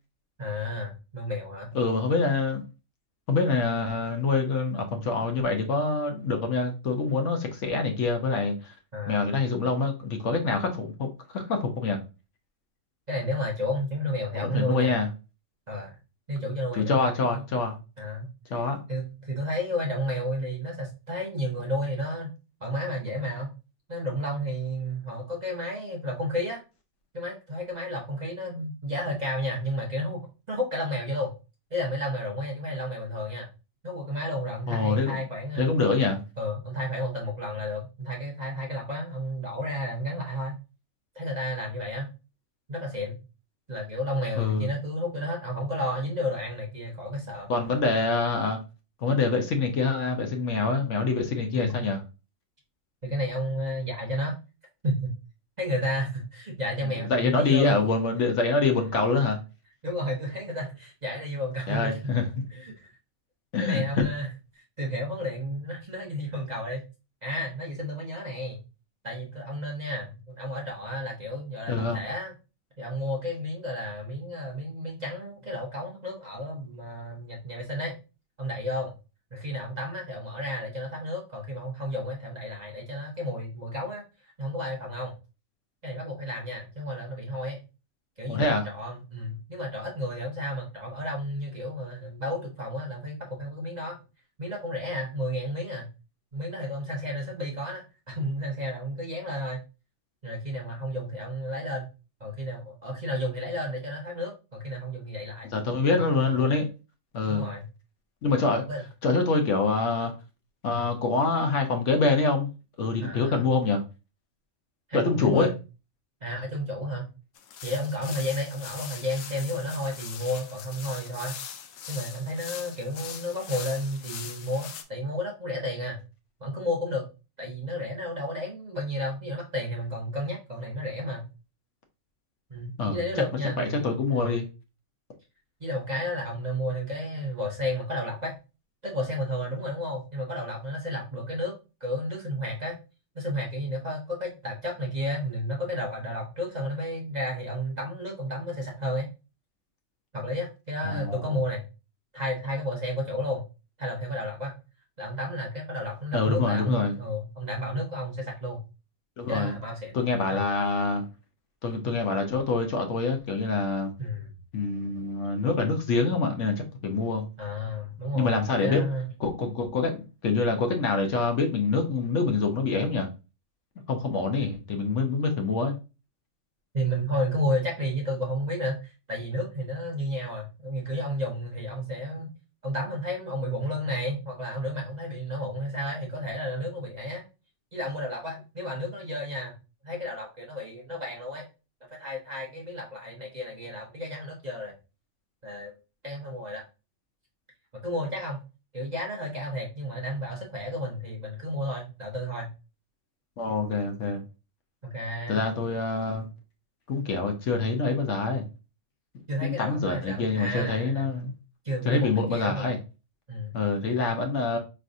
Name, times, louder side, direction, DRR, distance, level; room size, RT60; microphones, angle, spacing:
voice 1, 0.4-1.7 8.9-9.4 13.1-14.9 15.7-15.9 16.3-17.4 18.0-18.6 18.9-22.3 22.6-23.5 23.9-26.6 27.1-31.3 31.7-33.5 33.8-35.8 36.4-40.6 41.1-42.1 42.7-43.2 43.7-47.5 51.5-51.9 53.0-54.4 54.8-55.1 55.6-57.8 59.8-62.0 62.5-62.9 63.6-64.3 64.5-66.8 67.2-68.6 69.0-72.3 72.8-78.0 78.4-78.9 79.3-84.0 84.4-85.1 85.8-87.6 88.2-94.0 94.4-95.9 96.3-99.6 100.2-101.9 102.2-105.5 105.9-106.5 107.3-107.6 108.7-108.9 110.7-110.9 113.0-113.4 114.9-115.6 116.2-117.1 117.6-121.4 121.9-126.0 126.4-127.1 127.4-131.3 132.5-134.3 135.6-138.4 138.8-141.5 141.8-142.8 143.1-149.1 150.1-151.6 152.1-153.5 153.8-154.6 155.0-158.6 159.3-160.0 160.3-160.5 164.0-164.3 167.4-169.1 176.7-182.3 182.6-187.2 187.7-189.5 189.8-191.5 191.9-194.7 195.4-195.8 196.0-196.6 197.8-198.4 198.7-202.5 204.8-205.4 209.3-211.1 211.6-212.7 213.3-213.8, equal, 35° right, -2 dB, 0.8 m, -32 dB
voice 2, 1.7-2.6 3.3-8.7 9.1-11.1 11.3-12.0 14.4-15.1 16.8-17.8 18.5-18.8 34.7-35.2 35.6-36.2 44.4-44.7 47.5-48.6 49.0-52.0 57.1-59.4 61.7-62.3 63.5-64.0 71.7-72.0 88.3-88.7 105.5-106.6 107.1-107.5 108.2-108.6 109.0-110.1 110.6-112.5 112.8-113.8 114.9-115.5 132.8-133.0 133.6-134.5 150.8-151.4 156.1-156.9 159.2-159.5 159.9-161.0 161.6-163.9 164.5-167.3 168.1-168.9 169.2-173.1 173.9-175.7 203.4-204.2 205.3-206.3 206.9-208.5 209.4-211.3 211.8-212.8 213.5-214.6, left 4 dB, 65° left, 4 dB, 1.0 m, -25 dB
sound 1, 117.4-124.8, left 8 dB, 90° left, 1.0 m, -41 dB
4.8 x 3.2 x 2.6 m, 0.30 s
omnidirectional pair, 1.4 m